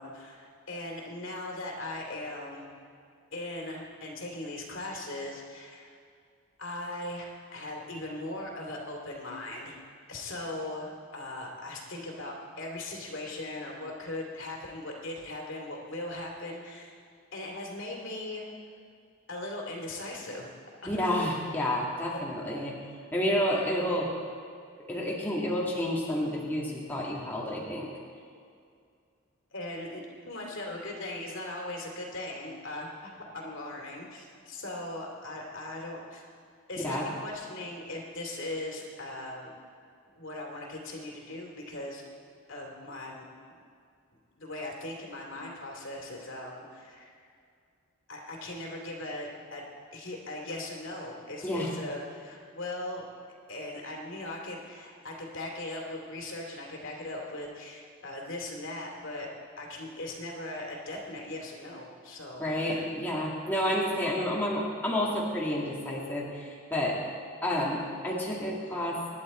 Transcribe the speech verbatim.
And now that I am in and taking these classes, I have even more of an open mind. So uh, I think about every situation or what could happen, what did happen, what will happen. And it has made me a little indecisive. Yeah, yeah, definitely. I mean, it'll, it'll, it, it can, it will change some of the views you thought you held, I think. And too much of a good thing is not always a good thing. Uh, I'm learning, so I, I don't. It's yeah. not questioning if this is um, what I want to continue to do because of my the way I think in my mind process is. Um, I, I can never give a, a, a yes or no. It's, yeah. it's a well, and I, you know, I could I could back it up with research and I could back it up with uh, this and that, but I can. It's never a, a definite yes or no. So right, yeah. No, I'm I'm I'm, I'm also pretty indecisive, but um, I took a class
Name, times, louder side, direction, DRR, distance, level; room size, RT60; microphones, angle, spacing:
voice 1, 0.0-2.7 3.3-6.0 6.6-9.8 10.1-16.9 17.3-18.4 19.3-20.5 20.8-21.3 22.1-22.2 29.5-36.2 36.7-39.5 40.2-42.0 42.5-43.2 44.4-47.2 48.1-49.6 49.9-53.0 53.5-59.3 59.6-62.9, left 1 dB, 60° left, 0 dB, 2.8 m, -39 dB
voice 2, 20.9-22.8 23.1-24.1 24.9-27.9 36.8-37.0 51.4-51.7 62.4-67.0 67.4-69.0, left 1 dB, 10° left, -5 dB, 2.0 m, -30 dB
25.0 x 11.0 x 4.3 m, 2.3 s
head